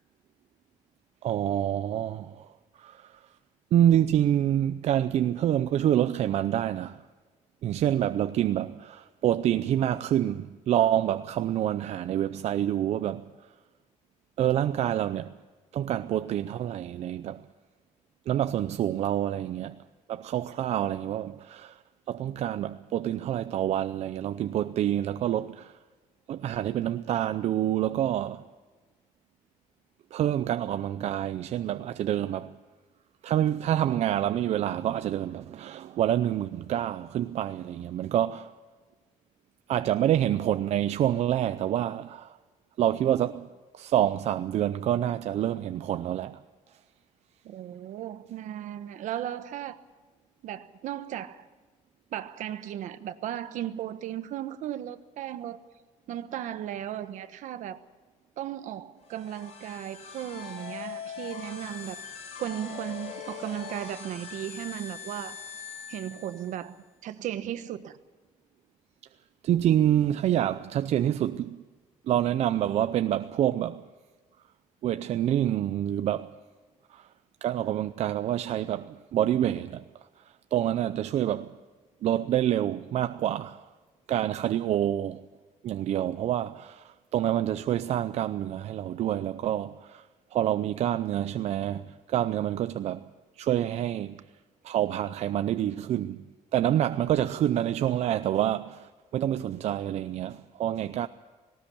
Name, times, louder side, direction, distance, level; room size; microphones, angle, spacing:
voice 1, 1.2-2.5 2.8-3.1 3.7-7.0 7.6-13.3 14.4-15.3 15.7-17.4 18.3-19.8 20.1-21.8 22.1-25.7 26.3-28.4 30.1-32.5 33.2-38.5 39.7-42.4 42.8-43.5 43.7-46.4 69.4-71.6 72.1-73.8 74.8-76.3 76.9-77.1 77.4-79.9 80.5-81.6 82.0-83.6 84.1-85.2 85.6-90.0 90.3-93.1 93.4-94.2 94.6-96.2 96.5-101.1, right 11 dB, 55° right, 0.6 m, -27 dB
voice 2, 47.4-49.8 50.4-51.4 52.1-55.6 56.1-57.8 58.4-62.0 62.4-65.4 65.9-66.8 67.0-68.0, right 11 dB, 75° right, 1.3 m, -36 dB
sound 1, 59.0-66.7, left 7 dB, 55° left, 5.6 m, -42 dB
19.0 x 18.5 x 8.5 m
cardioid pair, 160°, 13 cm